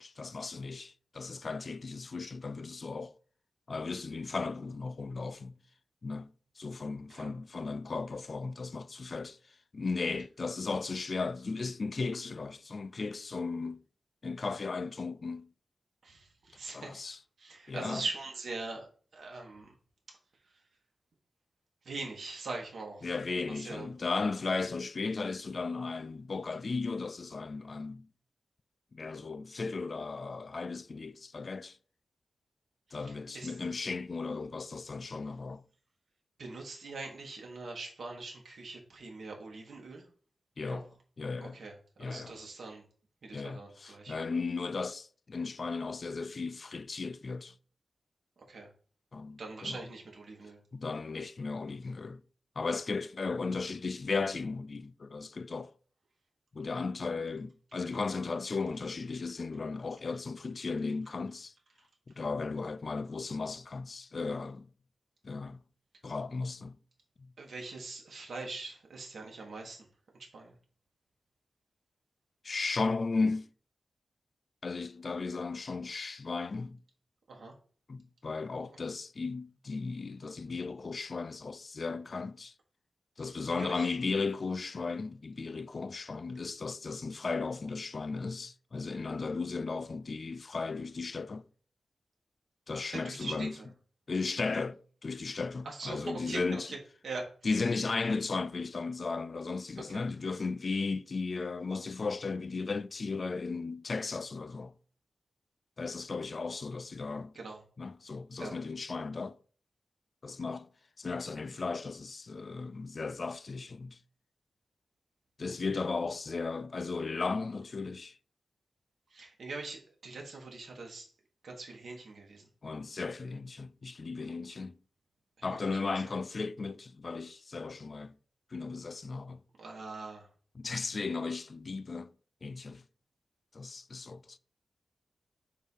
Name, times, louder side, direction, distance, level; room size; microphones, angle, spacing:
voice 1, 0.0-3.1 3.7-5.5 6.0-9.4 9.7-13.8 14.2-15.5 16.7-17.2 17.7-18.0 23.0-28.1 28.9-31.8 32.9-35.6 40.6-40.9 41.2-41.6 42.0-42.3 43.3-47.5 49.1-49.8 50.7-52.2 52.6-55.7 56.5-61.5 62.1-64.7 65.2-65.6 66.0-66.8 67.2-67.3 72.4-73.5 74.6-76.8 77.9-82.5 83.2-91.4 92.7-93.5 94.1-96.7 97.4-104.7 105.8-107.3 107.8-109.4 110.2-110.7 111.0-114.0 115.4-118.2 122.6-124.8 125.4-128.1 128.5-129.4 130.6-132.1 132.4-132.8 133.5-134.4, left 4 dB, 45° left, 0.4 m, -36 dB
voice 2, 16.0-18.9 19.1-19.7 20.1-20.2 21.8-23.1 23.5-23.9 32.9-33.5 36.4-40.0 40.7-40.8 41.4-41.7 42.0-42.8 43.2-44.4 48.4-48.7 49.4-50.6 67.4-69.9 70.2-70.5 77.3-77.5 83.2-84.0 92.9-93.7 95.6-96.8 97.0-97.3 99.9-100.0 107.3-107.6 108.4-108.5 119.1-121.1 121.4-122.5 124.2-124.3 125.4-125.9 129.6-130.3, right 3 dB, 70° right, 1.6 m, -42 dB
7.2 x 2.7 x 5.5 m
wide cardioid pair, 105°, 0 cm